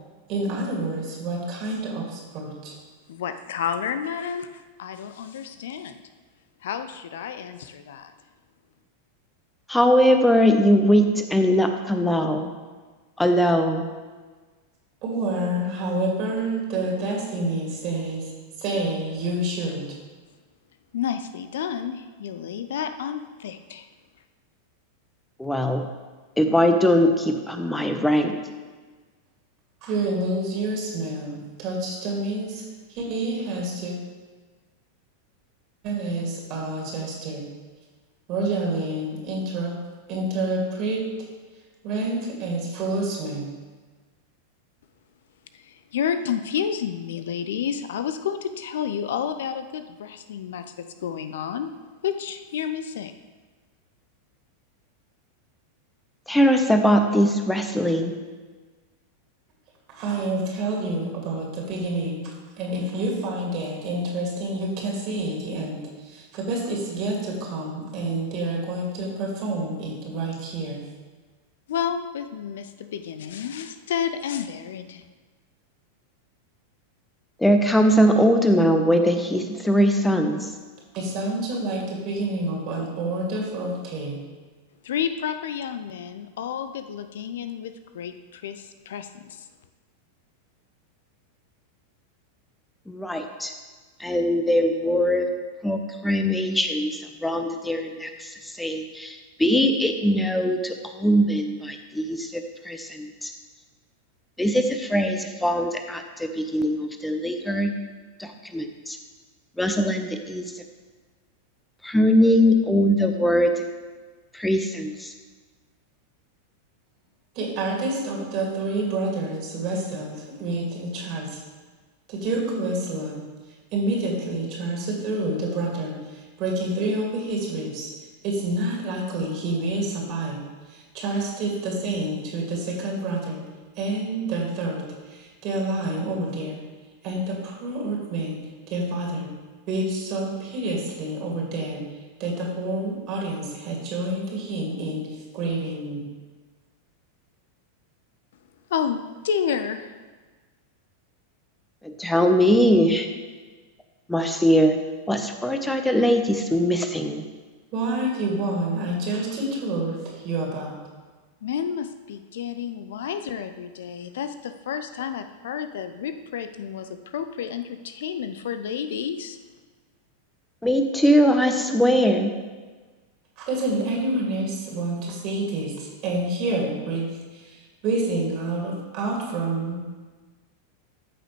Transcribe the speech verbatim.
In other words, what kind of sport? What color, madam? I don't understand. How should I answer that? However you wit and laugh aloud, aloud. Or however the destiny says, say you should. Nicely done. You lay that on thick. Well, if I don't keep up my rank, you'll lose your smell. Touchstone means he has to. That is a gesture. Rosalind inter- interpret rank as full swing. You're confusing me, ladies. I was going to tell you all about a good wrestling match that's going on, which you're missing. Tell us about this wrestling. I'll tell you about the beginning, and if you find it interesting, you can see the end. The best is yet to come, and they are going to perform it right here. Well, we've missed the beginning. It's dead and buried. There comes an old man with his three sons. It sounds like the beginning of an old folk tale. Three proper young men, all good-looking and with great presence. Right, and there were proclamations around their necks saying, "Be it known to all men by these present." This is a phrase found at the beginning of the legal document. Rosalind is punning on the word presence. The eldest of the three brothers wrestled with Charles. The Duke wrestled. Immediately Charles threw the brother, breaking three of his ribs. It's not likely he will survive. Charles did the same to the second brother. And the third, they are lying over there, and the poor old man, their father, wept so piteously over them that the whole audience had joined him in grieving. Oh dear! Tell me, Monsieur, what sport are the ladies missing? Why, the one I just told you about. Men must be getting wiser every day. That's the first time I've heard that rib-breaking was appropriate entertainment for ladies. Me too, I swear. Doesn't anyone else want to see this and hear with whizzing out, out from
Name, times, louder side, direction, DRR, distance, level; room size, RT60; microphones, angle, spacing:
voice 1, 0.3-2.7 15.0-18.3 18.6-19.9 29.8-32.6 32.9-33.9 35.8-37.4 38.3-39.7 40.1-41.1 41.8-43.5 59.9-62.3 62.6-70.8 80.9-84.2 117.3-121.4 122.1-123.2 123.7-127.9 128.2-130.4 130.7-133.4 133.8-136.6 137.0-138.4 138.7-139.3 139.7-141.8 142.2-146.0 157.7-160.8 173.4-179.8, right 2 dB, 40° right, -2 dB, 2.3 m, -28 dB
voice 2, 3.1-6.0 6.6-8.1 20.9-23.9 45.5-51.7 52.0-53.1 71.7-75.0 84.8-89.5 148.7-149.9 161.4-169.4, left 8 dB, 60° left, 10 dB, 0.5 m, -30 dB
voice 3, 9.7-12.5 13.2-13.8 25.4-25.9 26.4-28.3 56.3-58.1 77.4-80.5 92.9-93.5 94.0-95.3 95.6-103.3 104.4-107.7 108.2-109.0 109.6-110.4 111.8-113.6 114.3-115.1 151.8-153.1 154.1-154.8 155.1-157.2 170.6-172.3, equal, 5° left, 5 dB, 0.8 m, -21 dB
14.0 x 6.0 x 3.2 m, 1.4 s
figure-of-eight pair, 90°, 0 cm